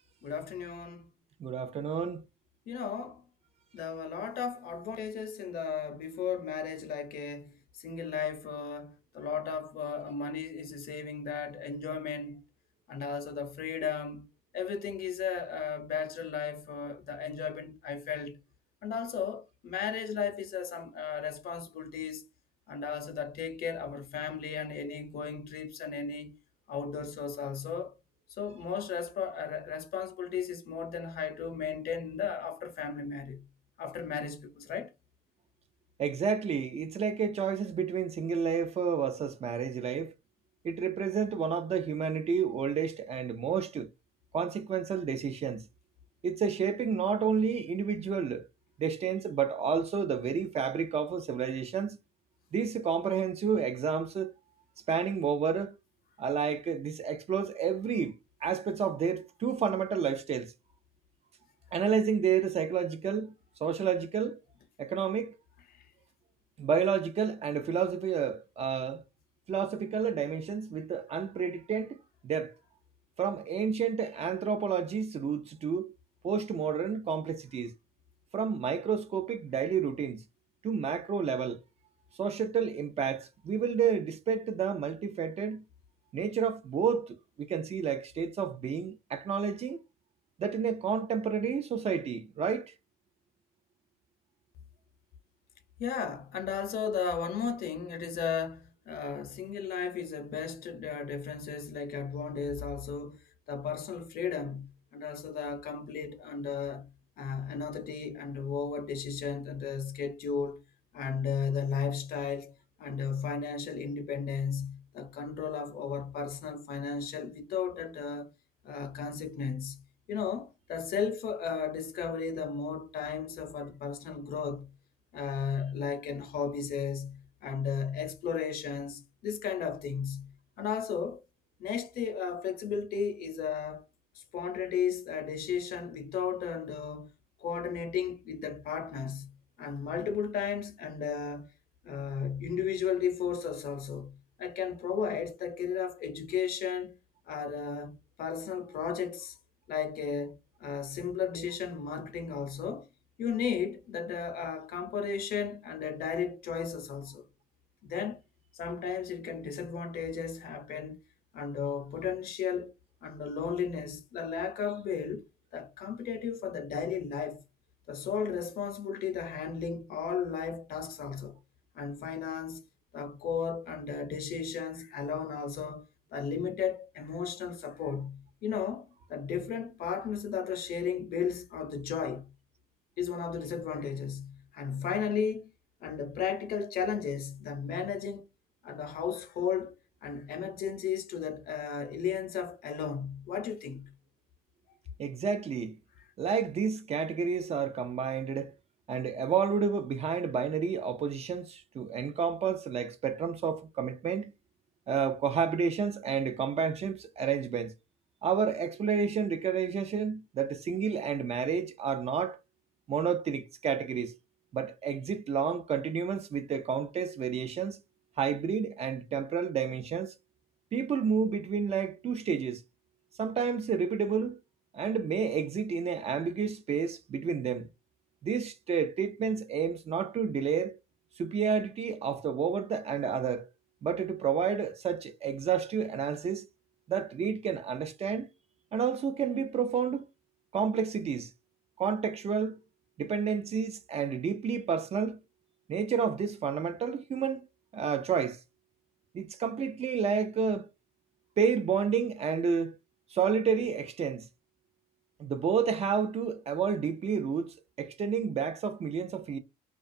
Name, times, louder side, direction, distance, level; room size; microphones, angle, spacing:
voice 1, 0.2-1.1 2.7-3.2 3.7-12.4 12.9-14.3 14.5-18.4 18.8-22.2 22.7-26.4 26.7-27.9 28.3-33.4 33.8-34.9 65.7-65.9 95.8-103.2 103.5-106.9 107.2-110.6 110.9-112.5 112.8-118.3 118.6-119.8 120.1-124.7 125.1-131.2 131.6-133.8 134.2-137.1 137.4-139.3 139.6-141.5 141.8-147.0 147.3-149.4 149.7-152.9 153.2-157.2 157.8-158.2 158.5-161.0 161.3-162.7 163.0-165.2 165.5-167.4 167.9-171.4 171.7-172.6 172.9-175.9 176.1-182.3 183.0-185.4 185.8-188.2 188.6-189.7 190.0-193.9, left 7 dB, 60° left, 0.7 m, -35 dB
voice 2, 1.4-2.2 36.0-40.1 40.6-43.9 44.3-45.7 46.2-48.4 48.8-52.0 52.5-54.3 54.9-55.7 56.2-60.5 61.7-63.3 63.6-64.4 64.8-65.3 66.6-69.0 69.5-72.5 73.2-75.9 76.2-77.7 78.3-80.2 80.6-81.6 82.2-85.6 86.1-87.2 87.5-89.8 90.4-92.7 195.0-195.8 196.2-198.5 198.9-204.3 204.9-207.7 208.2-212.4 212.9-214.1 214.5-217.8 218.2-220.1 220.7-222.6 223.2-224.4 224.7-227.7 228.2-230.8 231.2-233.5 233.8-236.4 236.9-238.3 238.7-240.0 240.5-241.3 241.8-242.6 243.0-245.2 245.7-247.4 247.7-248.4 249.1-250.7 251.4-252.8 253.1-254.3 255.2-259.4, right 7 dB, 40° right, 0.4 m, -30 dB
2.4 x 2.3 x 2.5 m
cardioid pair, 110°, 17 cm